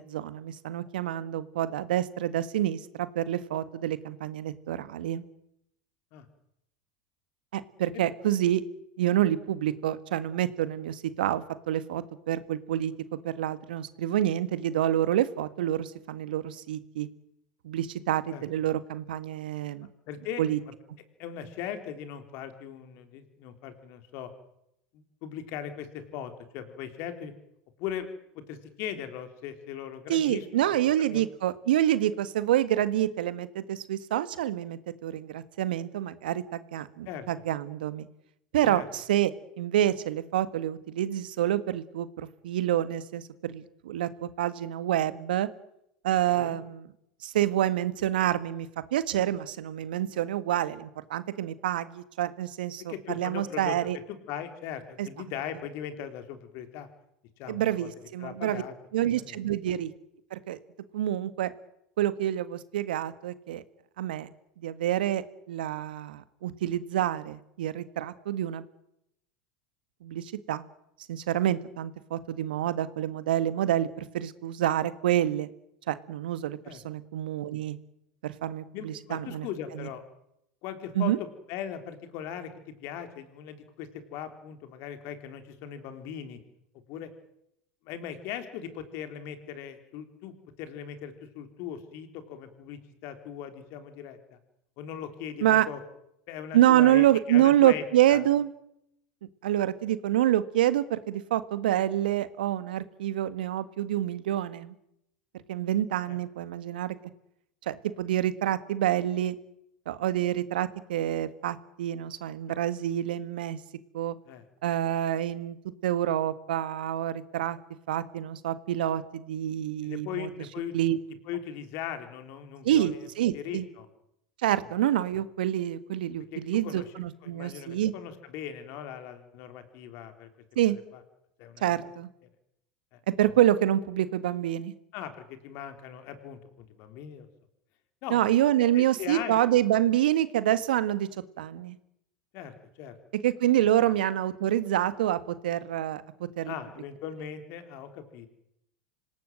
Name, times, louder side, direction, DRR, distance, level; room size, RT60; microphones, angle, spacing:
voice 1, 0.0-5.2 7.5-8.6 9.0-12.9 13.2-17.1 17.6-19.9 20.4-20.6 30.1-38.1 38.5-39.3 39.6-45.5 46.0-46.9 47.2-54.0 55.0-55.1 57.5-58.6 58.9-59.9 60.3-60.6 60.9-61.5 62.0-63.6 64.0-64.3 64.6-65.2 65.5-68.6 70.0-70.6 71.1-75.5 75.9-77.8 78.2-79.5 79.7-79.9 80.9-81.2 95.4-95.6 96.5-98.5 99.4-104.7 105.5-106.9 107.6-109.3 109.9-113.6 113.9-114.1 114.6-115.6 115.8-117.6 117.9-120.3 120.7-121.0 122.6-123.6 124.4-127.9 130.5-130.8 131.6-132.1 133.2-134.7 138.1-141.1 141.4-141.8 143.2-146.0 146.4-146.5, right 12 dB, 75° right, 14 dB, 1.7 m, -27 dB
voice 2, 20.1-20.4 21.2-24.3 24.9-27.3 27.8-28.1 28.3-30.7 31.1-31.2 37.1-37.3 38.6-38.9 46.4-46.6 52.9-53.8 54.1-56.9 57.4-57.9 58.2-58.7 59.2-59.4 76.6-76.8 78.7-80.0 80.6-82.5 82.8-86.4 86.9-87.1 87.8-94.2 94.8-95.8 96.3-98.2 106.1-106.2 114.3-114.4 119.8-120.8 121.3-123.1 123.3-123.9 126.3-126.9 127.2-130.3 130.7-130.8 131.4-131.9 132.9-133.0 133.2-133.3 134.9-137.3 138.0-138.2 138.7-139.4 142.3-143.0 143.6-143.9 146.5-148.3, left 9 dB, 55° left, 8 dB, 3.8 m, -39 dB
26.5 x 18.0 x 7.8 m, 0.78 s
hypercardioid pair, 85°, 5 cm